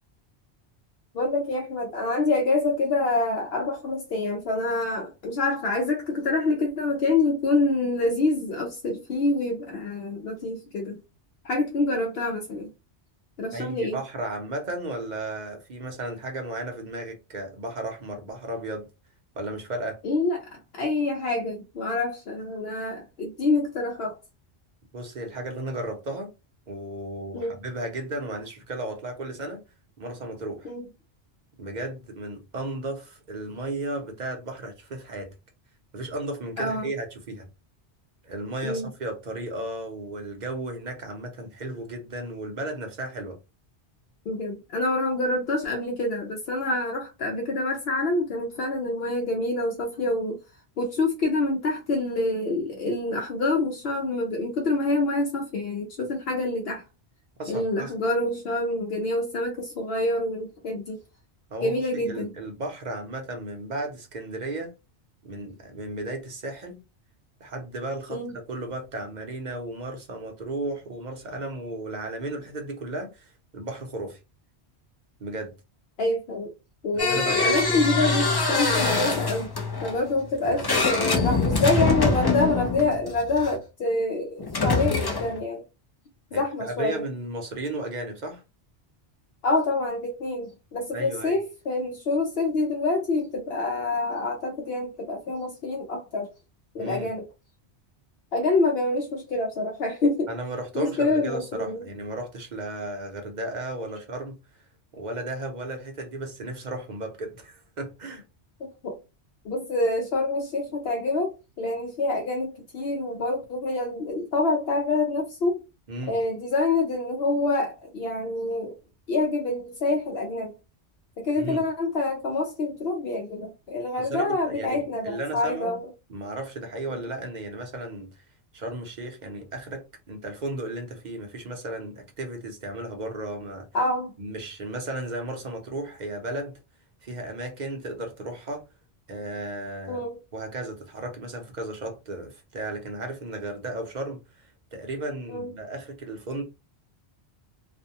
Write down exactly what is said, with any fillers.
بقول لك يا احمد، انا عندي اجازه كده اربع خمس ايام، فانا مش عارفه، عايزاك تقترح لي كده مكان يكون لذيذ افصل فيه ويبقى لطيف كده. حاجه تكون جربتها مثلا. ترشح لي أي ايه؟ بحر عامة ولا في مثلا حاجة معينة في دماغك؟ بحر أحمر، بحر أبيض، ولا مش فارقة؟ لا، اي حاجه، ما اعرفش انا، اديني اقتراحات. بصي، الحاجة اللي أنا جربتها مم. وحببها جدا وما عنديش مشكلة وأطلع كل سنة، مرسى مطروح. مم. بجد من أنظف المية بتاعت بحر هتشوفيها في حياتك. مفيش أنظف من كده اه. إيه هتشوفيها. المية مم. صافية بطريقة، والجو هناك عامة حلو جدا، والبلد نفسها حلوة. بجد انا ما جربتهاش قبل كده، بس انا رحت قبل كده مرسى علم، كانت فعلا المياه جميله وصافيه و... وتشوف كده من تحت ال... ال- الاحجار والشعب، من من كتر ما هي المياه صافيه، يعني تشوف الحاجه اللي تحت، حصل حصل. الاحجار والشعب المرجانيه والسمك الصغير والحاجات دي. هو جميله بصي، ال- جدا. البحر عامة من بعد اسكندرية، من من بداية الساحل لحد بقى الخط ده مم. كله بقى بتاع مارينا ومرسى مطروح ومرسى علم والعلمين والحتت دي كلها. البحر خرافي بجد. ايوه فعلا. ربنا ما والاماكن دي برضه تستاهل كويسه قوي، فبرضه ما بتبقاش زحمه، مش زي يعني الغردقه الغردقه الغردقه بقت عاديه جدا يعني، انت زحمه أغلبية شويه. من مصريين وأجانب صح؟ اه طبعا الاتنين، بس في أيوه أيوه. الصيف، في شهور الصيف دي دلوقتي بتبقى، اعتقد يعني بتبقى فيها مصريين اكتر من مم. الاجانب. الاجانب ما بيعملوش مشكلة بصراحة. أنا ما رحتهمش مشكلة قبل كده الصراحة، المصريين. يعني ما رحتش لا غردقة ولا شرم ولا دهب ولا الحتت دي، بس نفسي أروحهم بقى بجد. بص، شرم الشيخ هتعجبك لان فيها اجانب كتير، وبرضه هي الطابع بتاع البلد نفسه مم. ديزايند ان هو يعني يعجب السائح الاجنبي، فكده كده مم. انت كمصري بتروح بيعجبك. بس انا كنت الغردقة يعني بتاعتنا بقى اللي انا سامعه، صعيدة. ما اعرفش ده حقيقي ولا لا، ان يعني مثلا شرم الشيخ يعني اخرك انت الفندق اللي انت فيه، مفيش مثلا اكتيفيتيز تعملها بره ما. اه. مش مثلا زي مرسى مطروح، هي بلد فيها اماكن تقدر تروحها. آه مم. وهكذا تتحركي مثلا في كذا شط في بتاع، لكن عارف ان غردقه او شرم تقريبا مم. بقى اخرك الفندق.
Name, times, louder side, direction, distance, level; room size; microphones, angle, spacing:
voice 1, 1.1-11.0 11.4-12.7 13.4-14.0 20.0-24.2 27.3-27.5 30.6-30.8 36.6-36.9 38.6-38.9 44.3-50.4 50.8-56.8 57.5-61.0 61.6-62.3 68.1-68.3 76.0-76.5 76.8-79.5 79.8-85.6 86.3-87.0 89.4-96.3 96.7-97.3 98.3-100.3 100.7-101.8 108.8-109.0 109.4-115.6 116.1-118.8 119.1-120.5 121.2-125.9 133.7-134.1 139.9-140.2 145.3-145.5, left 2 dB, 70° left, 0.8 m, -26 dB
voice 2, 13.5-18.9 19.3-20.0 24.9-26.3 26.7-29.6 30.0-30.7 31.6-35.3 35.9-37.5 38.2-43.4 57.4-57.9 61.5-64.7 65.2-66.8 67.4-68.2 68.5-74.2 75.2-75.5 76.9-77.6 86.3-88.4 90.9-91.4 96.8-97.1 100.3-104.3 104.9-108.2 115.9-116.2 121.4-121.6 124.0-125.8 126.1-128.1 128.5-133.7 134.2-136.6 137.0-138.6 139.1-140.0 140.3-146.4, right 2 dB, 50° right, 0.7 m, -34 dB
sound 1, 77.0-83.6 84.4-85.4, left 3 dB, 35° left, 0.3 m, -24 dB
2.5 x 2.2 x 2.7 m
omnidirectional pair, 1.1 m